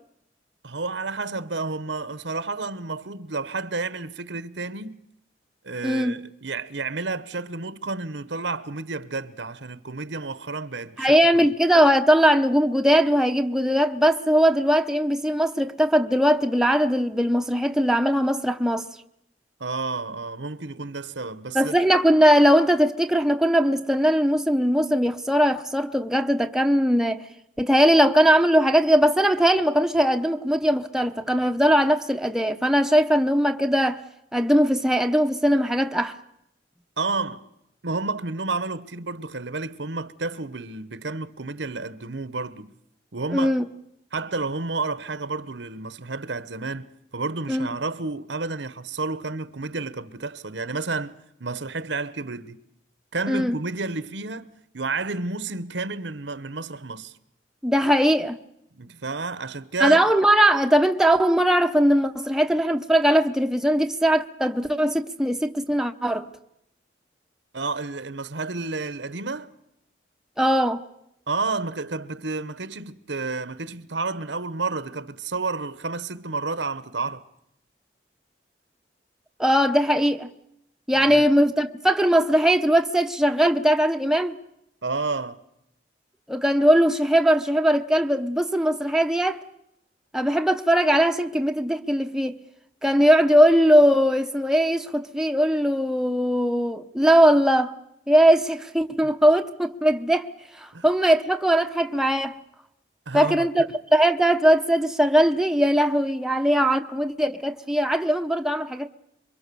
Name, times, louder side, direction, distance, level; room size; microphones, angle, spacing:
voice 1, 0.6-5.0 5.6-11.5 19.6-21.8 37.0-37.5 37.8-42.7 43.1-43.5 44.1-51.1 51.4-52.6 53.1-54.5 54.7-57.1 58.7-60.0 67.5-69.5 71.3-77.2 80.9-81.3 84.8-85.4 99.0-99.1 100.7-100.9 103.1-103.5, right 3 dB, 75° right, 1.1 m, -30 dB
voice 2, 5.8-6.2 11.0-18.9 21.5-27.3 27.6-34.0 34.3-36.2 43.3-43.6 47.5-47.7 53.3-53.6 57.6-58.4 59.8-66.3 70.4-70.8 79.4-80.3 80.9-84.3 86.3-89.4 90.1-92.4 92.8-97.8 98.1-102.4 103.1-103.6 103.9-108.9, equal, 5° right, 0.9 m, -20 dB
27.0 x 23.5 x 6.9 m
head